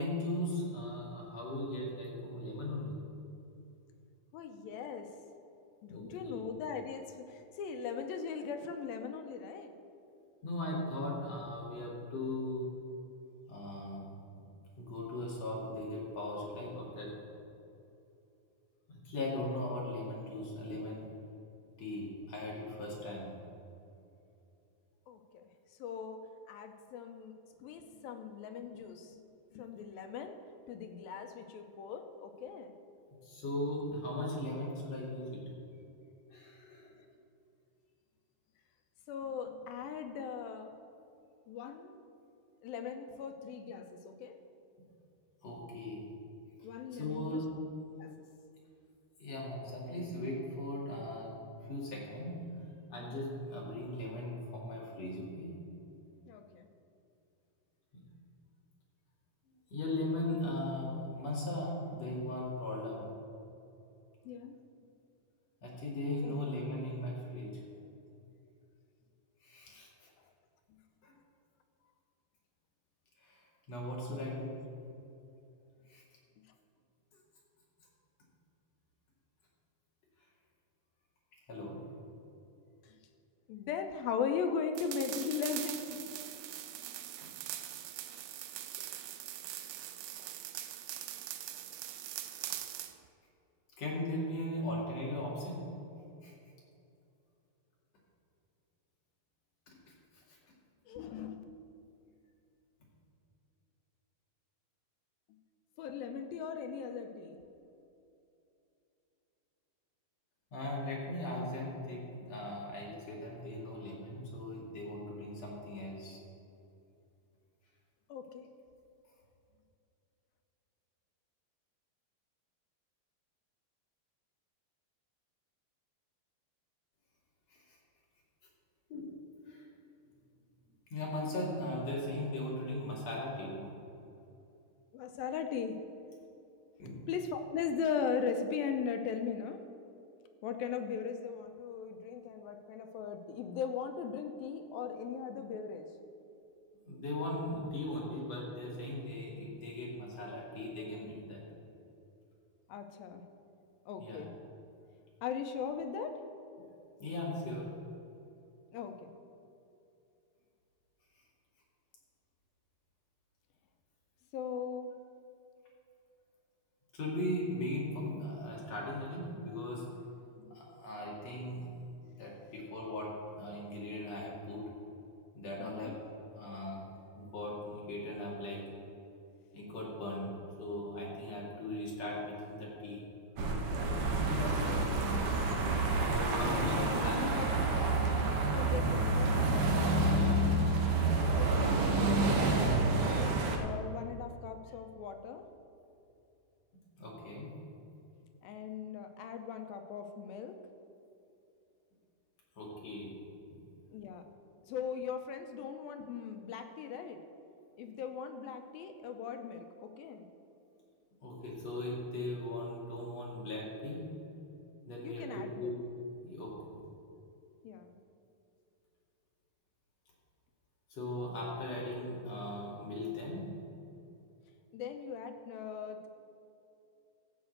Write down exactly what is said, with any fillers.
Lime juice, uh, how you get like from lemon only? Oh, yes. Don't you know Okay. that? It's see, lemon juice you'll get from lemon only, right? No, I thought uh, we have to uh, go to a shop. They get pouch like of that. Actually, I don't know about lemon juice, uh, lemon tea. I had it first time. Okay. So add some, squeeze some lemon juice from the lemon to the glass which you pour. Okay. So, how much lemon should I use it? So add uh, one lemon for three glasses. Okay. Okay. One lemon juice So, for three glasses. yeah, Moksha, please wait for a few seconds. I'll just uh, bring lemon from my fridge, okay? Okay. Yeah, lemon, uh, Masa, there is one problem. Yeah. Actually, there is no So lemon in my fridge. Now, what should I do? Hello? then how are you going to make the lemon? Can there be any alternative option? For lemon tea or any other tea? Uh, let me ask them. They, uh, I'll say them there is no lemon, so they want to drink something else. Okay. Yeah, Mansa, uh, they're saying they want to drink masala tea. Masala tea. Please finalize the recipe and uh, tell me, no? What kind of beverage they want to drink and what kind of uh, if they want to drink tea or any other beverage. They want tea only, but they're saying they if they get masala tea, they can drink that. Acha. Yeah, Okay. Are you sure with that? yeah, I'm sure. Okay. So Should we begin from uh, starting again? Because uh, I think that before what uh, ingredient I have put, that all have uh, got eaten up like it got burned. So I think I have to restart making the tea. One minute. I, so basically uh, one and a half cups of water okay, and uh, add one cup of milk. okay. Yeah. So your friends don't want mm, black tea, right? If they want black tea, avoid milk. Okay. Okay, so if they want don't want black tea, then we You have can to add put milk. okay. Yeah. So after adding uh, milk, then Then you add uh,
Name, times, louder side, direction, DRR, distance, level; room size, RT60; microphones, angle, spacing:
voice 1, 0.0-3.0 5.9-6.4 10.4-12.6 13.5-14.1 14.8-17.1 18.9-21.1 21.8-23.3 33.2-35.4 36.3-36.9 45.4-46.0 46.9-47.4 49.2-51.3 51.7-52.4 52.9-55.6 59.7-63.0 65.6-67.6 69.4-69.9 71.0-71.1 73.2-74.6 75.9-76.0 81.5-81.8 87.2-87.3 88.8-89.2 89.5-89.7 92.2-92.4 93.8-95.6 96.2-96.3 99.7-99.8 100.3-100.4 110.5-116.2 127.5-127.8 128.9-129.1 129.5-129.7 130.9-133.7 136.8-137.0 146.9-151.4 154.0-154.2 157.0-157.7 166.9-169.9 170.5-171.7 172.0-174.6 175.3-175.9 176.3-176.9 177.1-178.6 179.5-180.3 180.6-183.0 185.9-187.5 190.1-190.4 197.0-197.5 202.6-203.1 203.5-203.6 211.2-214.1 214.9-215.8 216.2-216.8 220.9-223.5, left 1 dB, 50° left, -3 dB, 3.2 m, -38 dB
voice 2, 4.3-5.1 5.8-9.7 25.1-25.5 25.8-26.2 26.5-27.3 27.6-29.2 29.5-30.4 30.7-32.7 39.1-40.8 41.5-42.0 42.6-44.4 46.6-47.4 48.0-48.1 53.0-53.3 56.3-56.7 64.3-64.6 66.2-66.4 74.1-74.2 82.9-83.0 83.5-86.2 100.9-101.4 105.8-107.4 118.1-118.5 134.9-135.8 137.1-139.6 140.4-145.9 152.7-153.2 153.9-154.3 155.2-156.1 158.7-159.1 164.3-164.9 170.4-170.6 175.6-176.0 184.4-184.8 186.4-188.0 188.5-189.6 191.2-191.6 191.8-192.8 193.2-193.4 193.6-195.4 198.4-200.6 203.9-204.2 204.7-207.2 207.8-210.3 215.0-215.7 217.6-217.9 224.7-226.1, left 6 dB, 85° left, 7 dB, 2.6 m, -39 dB
sound 1, 84.8-93.0, right 12 dB, 90° right, 2.4 m, -42 dB
sound 2, 183.4-193.6, right 2 dB, 60° right, 1.6 m, -29 dB
14.5 x 5.1 x 7.9 m, 2.7 s
omnidirectional pair, 4.0 m